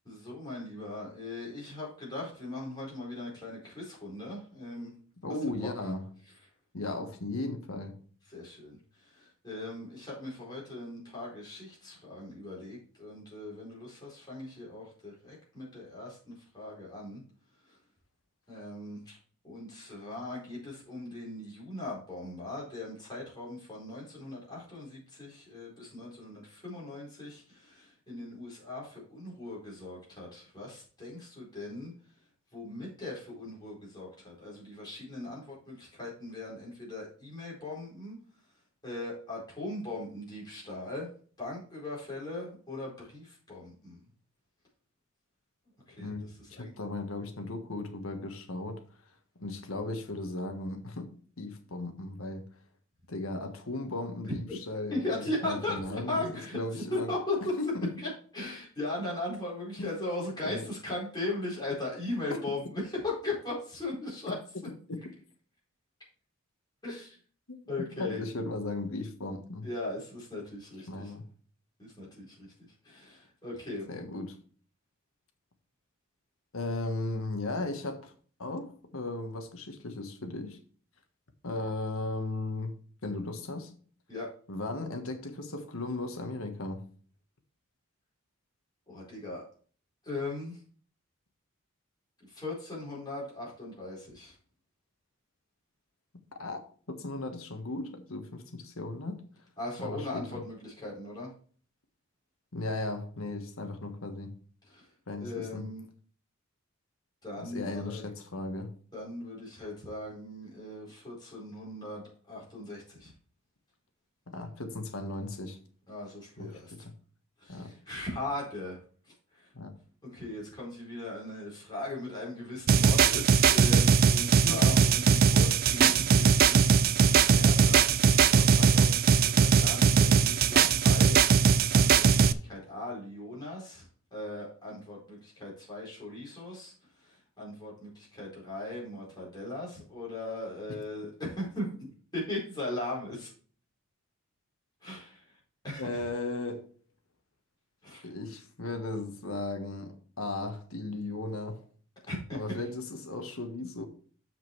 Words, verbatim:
So, mein Lieber, äh, ich habe gedacht, wir machen heute mal wieder eine kleine Quizrunde. Ähm, hast Oh du Bock? ja, ja, auf jeden Fall. Sehr schön. Ähm, ich habe mir für heute ein paar Geschichtsfragen überlegt und äh, wenn du Lust hast, fange ich hier auch direkt mit der ersten Frage an. Ähm, und zwar geht es um den Juna-Bomber, der im Zeitraum von neunzehnhundertachtundsiebzig äh, bis neunzehnhundertfünfundneunzig in den U S A für Unruhe gesorgt hat. Was denkst du denn, womit der für Unruhe gesorgt hat? Also die verschiedenen Antwortmöglichkeiten wären entweder E-Mail-Bomben, äh, Atombombendiebstahl, Banküberfälle oder Briefbomben. Okay, das Hm, ist Ich habe da eigentlich. mal, glaube ich, eine Doku drüber geschaut und ich glaube, ich würde sagen Eve-Bomben, weil, Digga, Atombombendiebstahl Ja, die mit anderen Fragen Bananansitz, glaube ich, sind immer. auch so geil. Die anderen Antwortmöglichkeiten sind auch so geisteskrank dämlich, Alter. E-Mail-Bomben. Junge, was für eine Scheiße. Also Okay. ich würde mal sagen Beef-Bomben. Ja, es ist natürlich Ich richtig. meine, Ist natürlich richtig. Okay. sehr gut. Ähm, ja, ich habe auch äh, was Geschichtliches für dich, ähm, wenn du Lust hast. Ja. Wann entdeckte Christoph Kolumbus Amerika? Oh, Digga. Ähm, vierzehnhundertachtunddreißig. Ah, vierzehnhundert ist schon gut, also fünfzehnten. Jahrhundert, Ah, es war aber ohne später. Antwortmöglichkeiten, oder? Ja, ja, nee, das ist einfach nur quasi reines Wissen. Ähm, Das ist dann eher eine sag, Schätzfrage. dann würde ich halt sagen, äh, vierzehnhundertachtundsechzig. Ah, vierzehnhundertzweiundneunzig, Ah, so spät noch erst. später. Ja, Schade. ja. Okay, jetzt kommt hier wieder eine Frage mit einem gewissen Wortwitz, äh, und zwar um die Wurzeln des Herrschers. Was hat auf den Italienischen Siedlern bei Antwortmöglichkeit A Lionas, äh, Antwortmöglichkeit zwei Chorizos, Antwortmöglichkeit drei Mortadellas oder äh, D Salamis? Äh, Ich würde sagen, ah, die Lione. Aber vielleicht ist es auch Chorizo.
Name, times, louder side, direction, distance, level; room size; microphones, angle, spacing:
voice 1, 0.0-4.9 5.6-5.7 8.3-17.2 17.7-17.8 18.5-19.2 19.4-31.9 32.5-38.2 38.8-41.1 41.4-44.0 46.0-46.7 54.2-54.4 54.9-57.4 58.0-58.1 58.3-64.3 66.8-67.1 67.7-68.2 69.6-71.1 71.8-72.5 72.8-73.9 84.1-84.3 88.9-89.4 90.0-90.6 92.2-94.3 99.6-101.3 104.7-104.9 105.2-105.8 107.2-108.0 108.9-113.1 115.9-116.7 117.4-118.8 119.3-119.5 120.1-133.8 134.1-136.7 137.0-143.3 144.8-145.4 145.6-146.0 147.8-148.1 152.1-152.4, left 2 dB, 20° left, 4.5 m, -39 dB
voice 2, 5.2-6.0 6.7-8.0 46.0-48.8 49.4-51.1 51.4-52.5 53.1-57.1 57.6-57.9 59.8-59.9 60.4-60.7 62.3-62.4 64.9-65.0 67.5-69.7 70.9-71.2 73.9-74.4 76.5-78.1 78.4-80.6 81.4-83.7 84.5-86.9 96.4-96.6 96.9-99.2 99.8-100.4 102.5-104.3 105.1-105.7 107.4-108.7 114.3-115.6 116.4-116.9 117.5-117.7 119.5-119.7 124.4-124.5 140.7-140.8 145.8-146.7 148.0-151.6 152.3-153.9, left 2 dB, 80° left, 1.3 m, -36 dB
sound 1, 122.7-132.3, right 6 dB, 45° right, 0.3 m, -21 dB
7.4 x 5.8 x 4.6 m
head